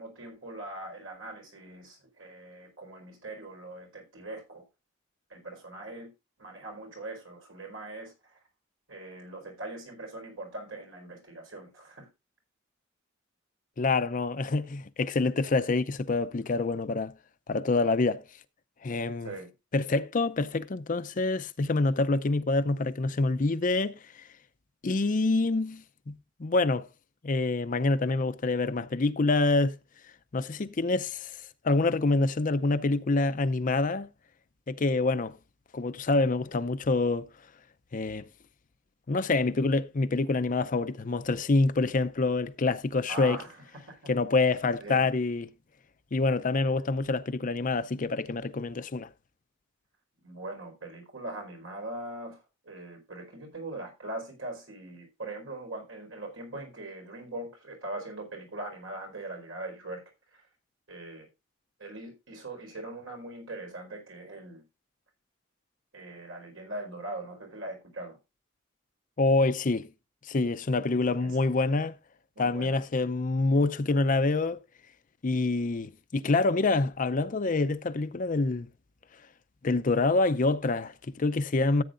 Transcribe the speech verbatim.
Al mismo tiempo la, el análisis, eh, como el misterio, lo detectivesco. El personaje maneja mucho eso. Su lema es, eh, los detalles siempre son importantes en la investigación. Claro, no. Excelente frase ahí que se puede aplicar, bueno, para, para toda la vida. Sí, Em, perfecto, perfecto. Entonces, déjame anotarlo aquí en mi cuaderno para que no se me olvide. Y bueno, eh, mañana también me gustaría ver más películas. No sé si tienes alguna recomendación de alguna película animada, ya que, bueno, como tú sabes, me gusta mucho, eh, no sé, mi película, mi película animada favorita es Monster inc, por ejemplo, el clásico Shrek, ah, que no puede faltar. entiendo. Y, y bueno, también me gustan mucho las películas animadas, así que para que me recomiendes una. Bueno, películas animadas, eh, pero es que yo tengo de las clásicas y, por ejemplo, cuan- en, en los tiempos en que DreamWorks estaba haciendo películas animadas antes de la llegada de Shrek, eh, él hi- hizo, hicieron una muy interesante que es el, eh, La leyenda del Dorado, no sé si la has escuchado. Hoy sí, sí, es una película muy Es buena. muy También buena. hace mucho que no la veo. Y, y claro, mira, hablando de, de esta película del, del Dorado, hay otra que creo que se llama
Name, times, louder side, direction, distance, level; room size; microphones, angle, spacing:
voice 1, 0.0-4.6 5.3-6.1 6.4-8.4 8.9-12.1 19.2-19.5 43.1-44.1 44.8-45.1 50.2-60.0 60.3-60.4 60.9-61.3 61.8-64.6 65.9-68.2 71.2-71.4 72.3-72.8, right 2 dB, 85° right, 4.6 m, -41 dB
voice 2, 13.8-17.1 17.5-18.2 18.8-19.3 19.7-24.3 24.8-26.1 26.4-26.9 27.2-29.7 30.3-31.3 31.6-34.1 34.7-35.4 35.7-37.3 37.9-38.3 39.1-43.4 44.1-45.5 46.1-49.1 69.2-69.9 70.3-72.0 72.4-74.6 75.2-78.7 79.6-81.8, left 3 dB, 40° left, 0.6 m, -26 dB
14.0 x 8.6 x 2.5 m
head